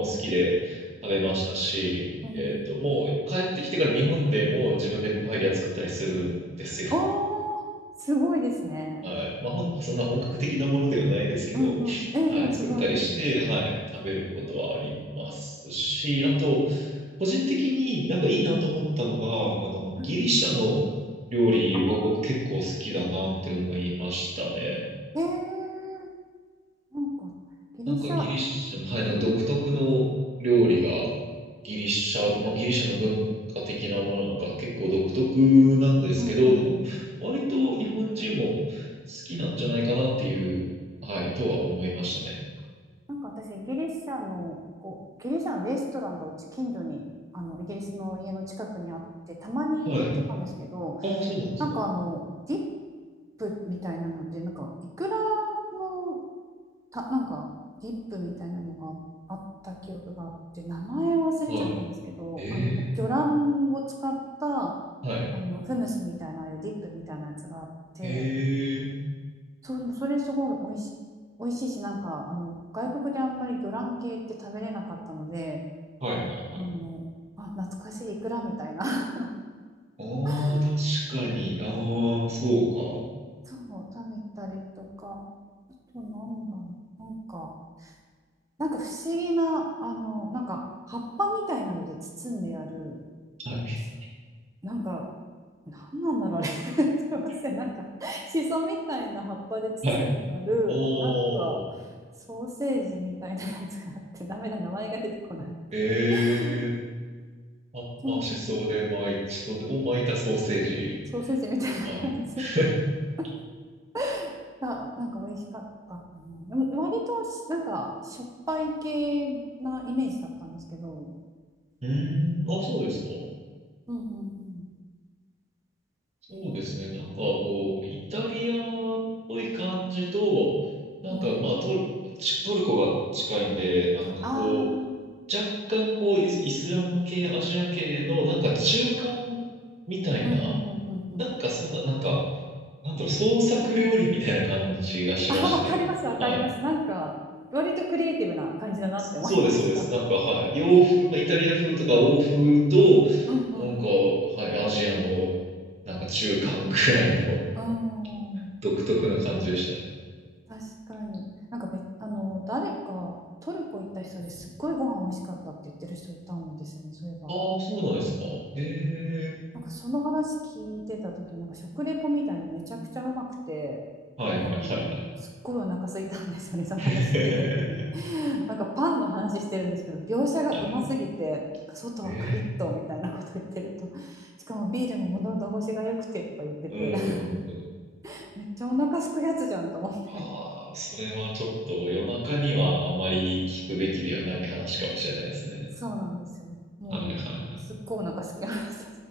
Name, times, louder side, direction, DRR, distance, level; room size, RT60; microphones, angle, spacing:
voice 1, 0.0-2.0 2.3-6.3 6.6-6.9 9.0-12.0 12.3-12.5 12.8-16.9 17.2-20.8 21.3-24.8 27.9-30.1 30.4-31.1 31.6-33.2 33.5-40.6 41.0-42.4 49.9-50.1 51.0-51.8 61.5-61.7 62.4-62.9 65.0-65.3 68.0-68.9 76.0-76.7 80.0-83.0 93.4-93.8 99.8-100.0 100.7-101.6 105.7-106.7 107.7-110.9 111.8-112.0 112.4-112.7 121.8-123.2 126.3-129.0 129.3-130.5 131.0-131.8 132.2-134.6 135.3-135.4 135.7-139.4 139.9-140.5 141.2-142.2 142.8-145.7 146.2-146.4 149.2-155.3 155.9-157.4 158.6-159.8 167.3-169.4 174.2-175.0 176.8-177.6 180.5-180.7 182.0-182.4 186.7-187.6 190.1-195.7 196.9-197.6, equal, 35° right, -3 dB, 1.6 m, -26 dB
voice 2, 2.2-2.6 6.9-7.6 8.0-9.0 11.5-13.4 20.0-20.2 21.7-22.5 25.1-26.1 26.9-27.3 27.8-28.3 29.1-29.5 36.2-36.8 43.1-47.1 47.3-49.0 49.3-51.0 51.6-52.6 53.4-56.2 56.9-57.5 57.8-59.0 59.3-64.7 65.3-67.7 68.0-68.3 69.6-70.9 71.4-75.6 76.5-77.1 77.4-79.3 80.2-80.7 83.5-85.3 85.9-87.5 87.8-87.9 88.6-90.6 90.9-93.0 93.8-93.9 94.6-95.1 95.7-101.6 102.3-105.5 106.1-106.7 108.0-108.5 111.1-112.5 113.2-113.3 113.9-114.4 114.6-121.1 123.9-124.6 126.3-126.7 131.1-131.5 134.2-135.1 140.2-141.3 145.3-147.1 147.5-149.8 153.3-153.9 157.5-158.5 160.5-161.3 161.5-163.2 163.4-167.3 169.5-173.8 174.4-174.9 175.4-187.4 188.0-190.3 195.8-197.2 197.7-199.0, equal, 15° right, 1 dB, 0.9 m, -31 dB
8.5 x 6.6 x 3.2 m, 1.5 s
head